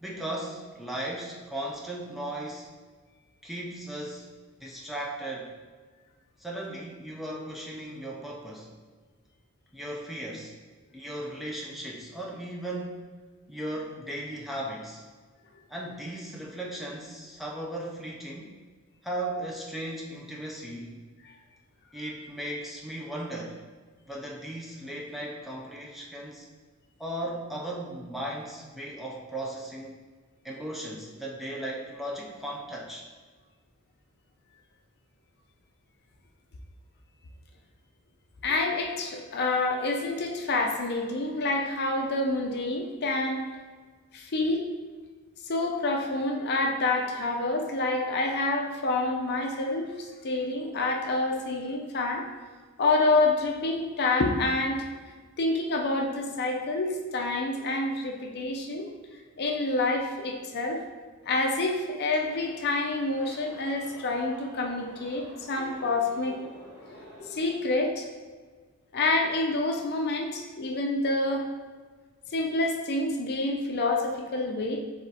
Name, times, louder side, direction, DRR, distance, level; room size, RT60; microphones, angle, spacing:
voice 1, 0.0-2.7 3.4-4.3 4.6-5.5 6.4-8.7 9.7-10.6 10.9-13.1 13.5-15.0 15.7-18.5 19.0-20.9 21.9-23.6 24.1-26.5 27.0-30.0 30.4-33.1, right 1 dB, ahead, -3 dB, 0.4 m, -36 dB
voice 2, 38.4-43.5 44.1-44.7 45.5-52.2 52.8-54.8 55.4-58.9 59.4-60.8 61.3-66.4 67.3-68.1 68.9-71.5 72.3-74.8, left 2 dB, 50° left, 2 dB, 0.5 m, -27 dB
sound 1, 62.1-67.5, left 1 dB, 60° right, 1.1 m, -48 dB
5.0 x 3.5 x 2.8 m, 1.5 s
head